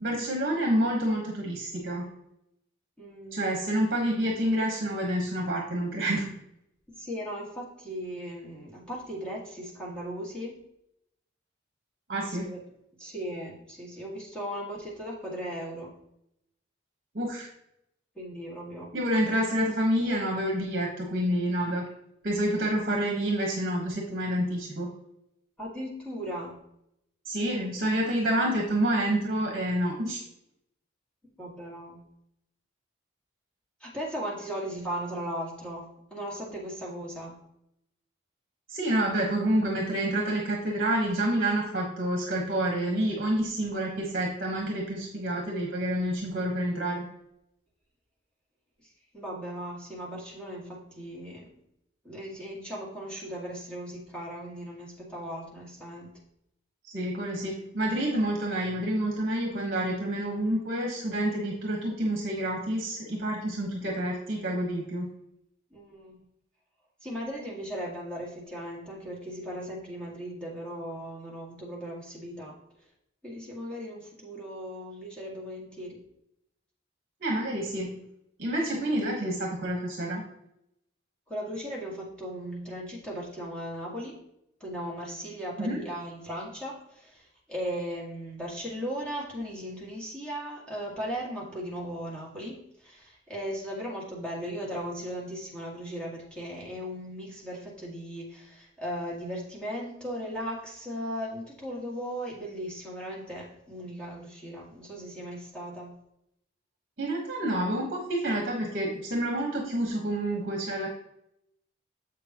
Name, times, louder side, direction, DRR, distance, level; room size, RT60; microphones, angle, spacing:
voice 1, 0.0-2.0 3.3-6.2 12.1-12.5 17.1-17.5 18.9-21.9 22.2-24.9 27.2-30.2 38.7-47.0 56.8-65.1 77.2-78.0 78.4-80.2 85.6-85.9 107.0-110.9, right 1 dB, 50° right, 1 dB, 1.2 m, -28 dB
voice 2, 3.0-3.4 6.9-10.5 12.2-12.7 13.0-15.9 18.2-18.9 25.6-26.6 31.4-32.0 33.8-35.8 36.1-37.3 48.8-48.9 49.1-51.5 52.0-56.1 65.7-66.2 67.0-72.5 73.2-76.0 78.6-78.7 81.3-84.1 84.6-92.6 92.8-106.0, equal, 5° left, -5 dB, 1.9 m, -37 dB
7.4 x 6.8 x 2.9 m, 0.79 s
head